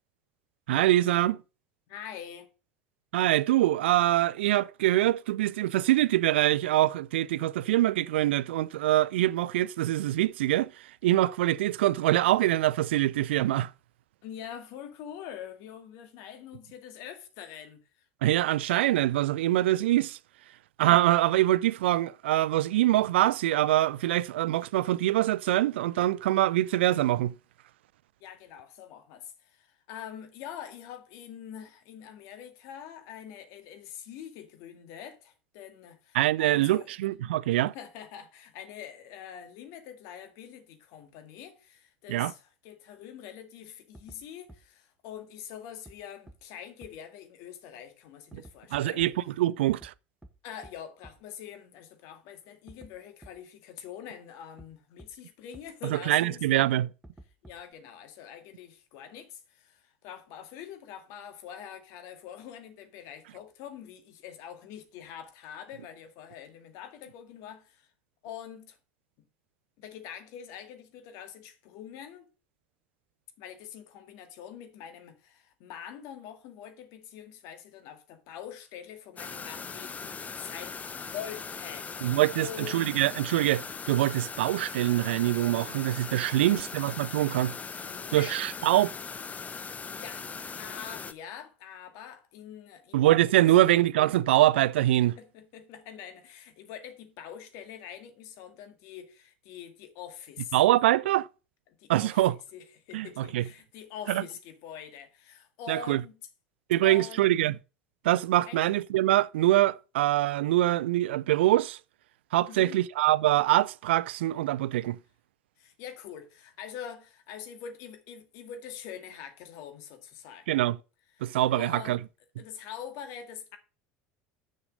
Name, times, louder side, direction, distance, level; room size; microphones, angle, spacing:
voice 1, 0.7-1.4 3.1-10.7 11.0-13.7 18.2-20.2 20.8-27.3 36.1-37.7 42.1-42.3 48.7-49.1 49.4-49.9 55.9-56.9 82.0-87.5 88.1-88.9 92.9-95.2 100.5-101.3 101.9-102.3 102.9-103.4 104.1-104.2 105.7-106.0 106.7-107.6 108.0-111.8 112.3-115.0 120.5-120.8 121.2-122.0, right 15 dB, 80° right, 0.4 m, -24 dB
voice 2, 1.9-2.5 14.2-18.1 28.2-36.9 37.7-49.1 50.4-56.6 57.4-67.9 68.2-68.8 69.8-72.3 73.4-80.8 81.1-82.9 86.3-86.7 87.8-88.5 89.9-93.1 93.6-93.7 95.2-100.6 101.7-106.1 106.8-107.3 108.5-108.6 112.5-112.8 115.6-120.5 121.2-122.0 122.4-123.6, left 9 dB, 65° left, 1.9 m, -44 dB
sound 1, 43.9-44.2 44.5-44.6 45.9-46.0 46.3-46.4 46.8-46.9 48.3-49.1 49.7-49.9 50.2-50.3 50.6-50.7 51.0-51.1 52.7-52.9 53.2-53.3 54.6-54.7 55.0-55.1 55.5-55.6 57.0-57.7, right 1 dB, 10° right, 1.4 m, -49 dB
sound 2, 79.2-91.1, left 5 dB, 25° left, 0.8 m, -40 dB
6.9 x 6.4 x 6.4 m
hypercardioid pair, 85°, 6 cm